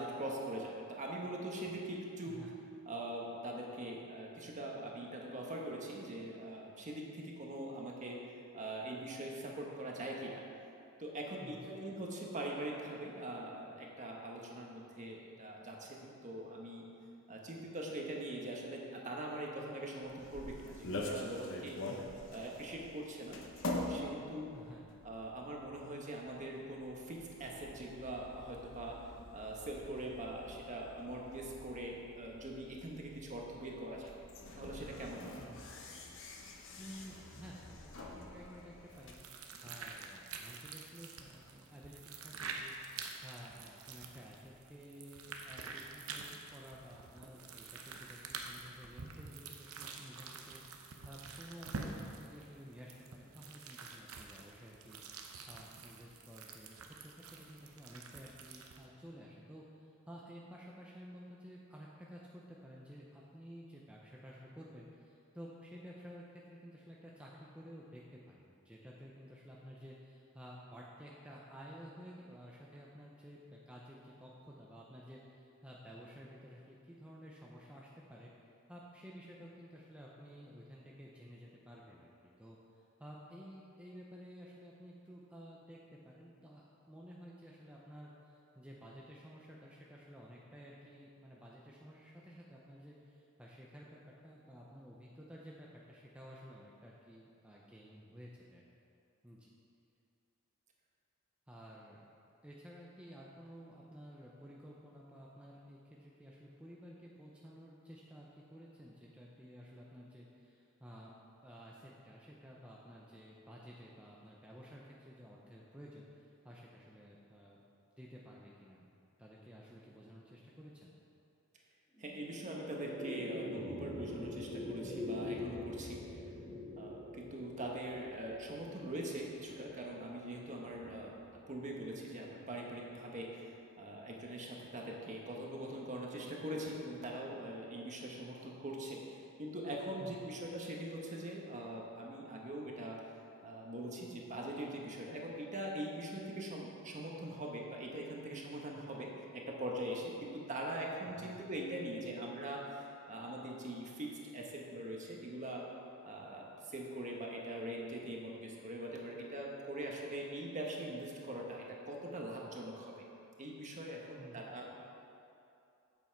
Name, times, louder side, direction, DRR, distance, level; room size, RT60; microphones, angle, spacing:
voice 1, 0.0-2.4 2.9-8.2 8.5-10.4 11.0-16.8 17.3-21.8 22.3-23.4 23.7-24.5 25.0-29.0 29.3-34.1 34.6-35.4 122.0-126.2 126.8-131.1 131.5-143.0 143.4-155.6 156.0-163.0 163.4-164.7, right 1 dB, 35° right, -1 dB, 1.2 m, -42 dB
voice 2, 2.2-2.5 11.4-11.6 24.5-24.9 35.4-35.7 36.8-39.2 39.6-78.3 78.7-98.7 99.2-99.5 101.5-102.1 102.4-111.1 111.4-117.6 118.0-118.9 119.2-120.9 140.0-140.3 151.0-151.4 164.1-164.4, equal, 5° right, -5 dB, 0.6 m, -53 dB
sound 1, 20.0-39.1, left 2 dB, 60° left, 1.0 m, -46 dB
Alien Egg, 38.9-58.9, right 4 dB, 80° right, 0.8 m, -48 dB
sound 2, 121.9-132.5, left 1 dB, 20° left, 1.3 m, -45 dB
8.1 x 7.2 x 4.6 m, 2.6 s
head